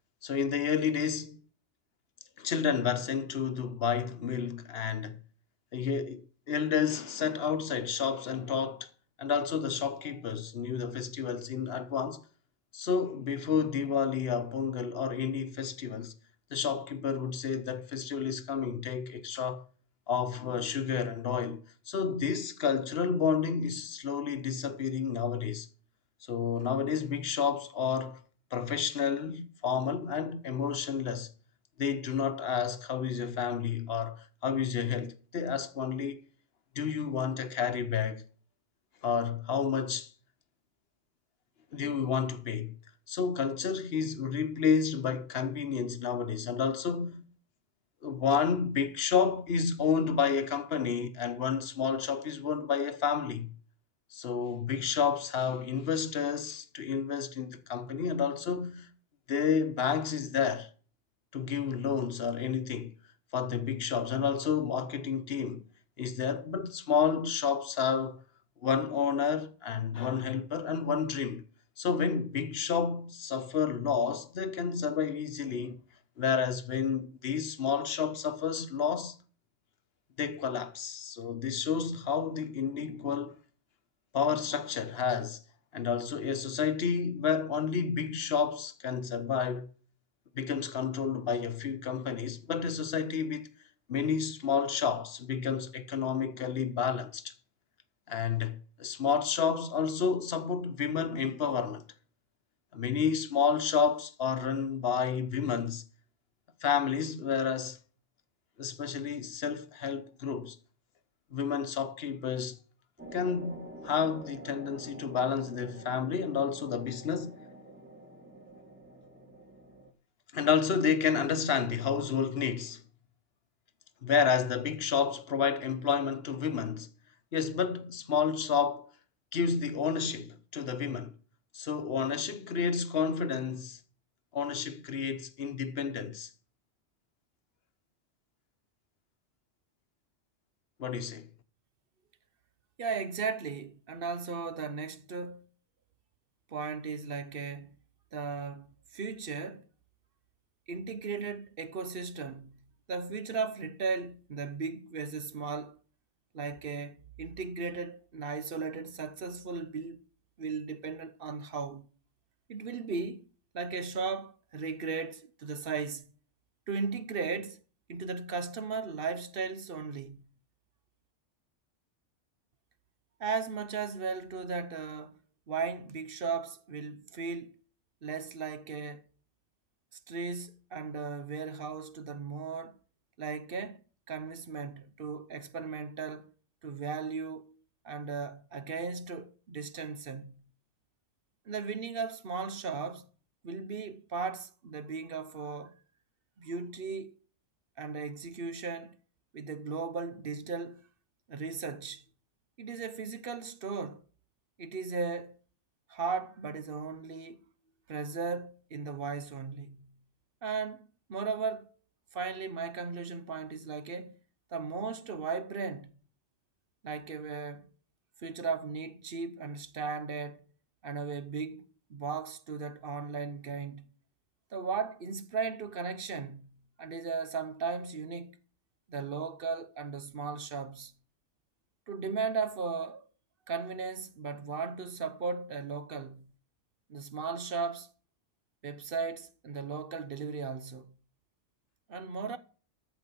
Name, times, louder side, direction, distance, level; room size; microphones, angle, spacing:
voice 1, 0.2-1.4 2.4-5.2 5.7-8.9 9.2-12.2 12.7-16.1 16.5-19.6 20.1-25.7 26.3-28.2 28.5-31.3 31.8-36.2 36.7-38.2 39.0-40.1 41.7-42.7 43.1-47.2 48.0-53.5 54.1-58.9 59.3-60.7 61.3-62.9 63.3-65.6 66.0-68.2 68.6-71.4 71.8-75.8 76.2-79.2 80.2-83.4 84.1-85.4 85.7-89.7 90.3-93.5 93.9-97.3 98.1-101.8 102.7-105.8 106.6-107.8 108.6-110.6 111.3-112.6 113.1-117.4 120.3-122.8 124.0-126.9 127.3-128.9 129.3-131.1 131.5-133.8 134.3-136.3 140.8-141.3, left 6 dB, 55° left, 1.2 m, -30 dB
sound 1, 113.0-119.9, right 1 dB, 10° right, 1.5 m, -48 dB
voice 2, 142.8-145.4 146.5-147.8 148.1-149.6 150.7-155.8 156.3-160.0 160.4-161.8 162.5-163.2 163.5-166.0 166.7-167.6 167.9-170.3 173.2-175.2 175.5-177.5 178.0-179.0 180.1-182.8 183.2-183.8 184.1-186.3 186.6-187.6 187.8-190.5 191.5-193.1 193.4-195.8 196.4-197.2 197.8-199.0 199.3-200.8 201.3-202.0 202.6-204.0 204.6-205.4 205.9-207.4 207.9-210.0 210.4-211.7 212.1-214.2 214.5-216.0 216.8-217.7 218.2-220.4 220.8-223.9 224.5-228.4 228.9-230.9 231.9-233.1 233.5-236.3 236.9-237.9 238.6-241.0 241.9-242.4, right 5 dB, 55° right, 1.0 m, -36 dB
14.0 x 5.1 x 6.9 m
omnidirectional pair, 1.2 m